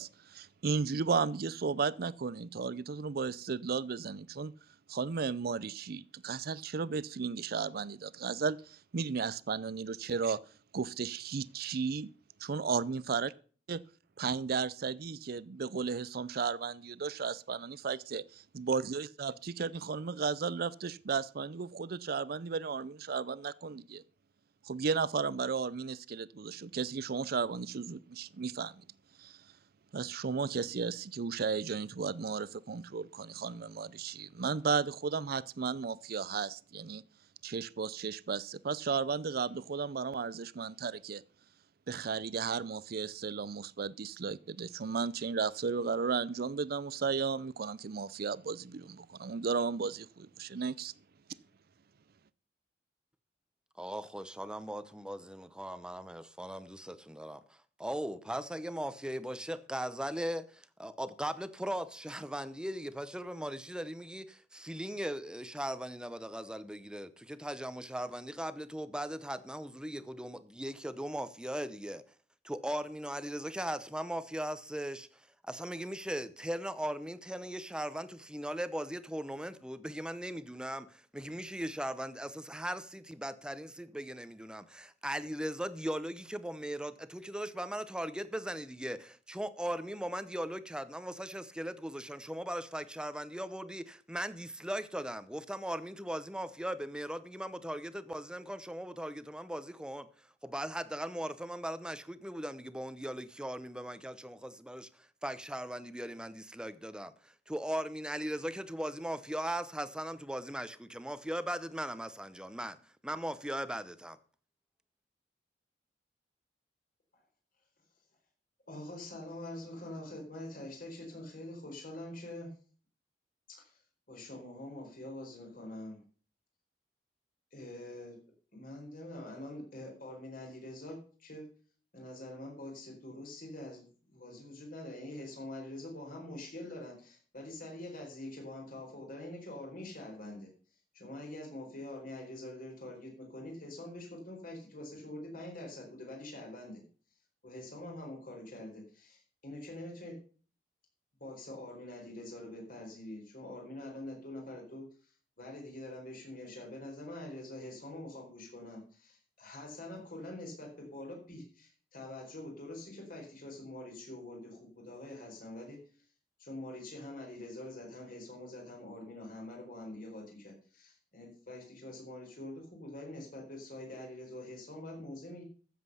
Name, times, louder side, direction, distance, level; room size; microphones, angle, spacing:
voice 1, 0.0-4.5 4.9-10.4 10.7-12.1 12.4-13.3 13.7-13.8 14.2-24.0 24.6-28.8 29.2-29.4 29.9-37.0 37.4-41.2 41.9-50.9, right 5 dB, 60° right, 0.5 m, -34 dB
voice 2, 53.8-72.0 72.4-100.1 100.4-112.8 113.0-114.2, right 1 dB, 5° right, 0.7 m, -39 dB
voice 3, 118.7-122.5 123.5-123.8 124.1-126.0 127.5-128.2 128.5-131.5 131.9-140.5 140.9-146.8 147.4-150.2 151.2-154.9 155.4-165.8 166.4-175.4, left 1 dB, 55° left, 4.5 m, -45 dB
14.0 x 7.6 x 5.6 m
head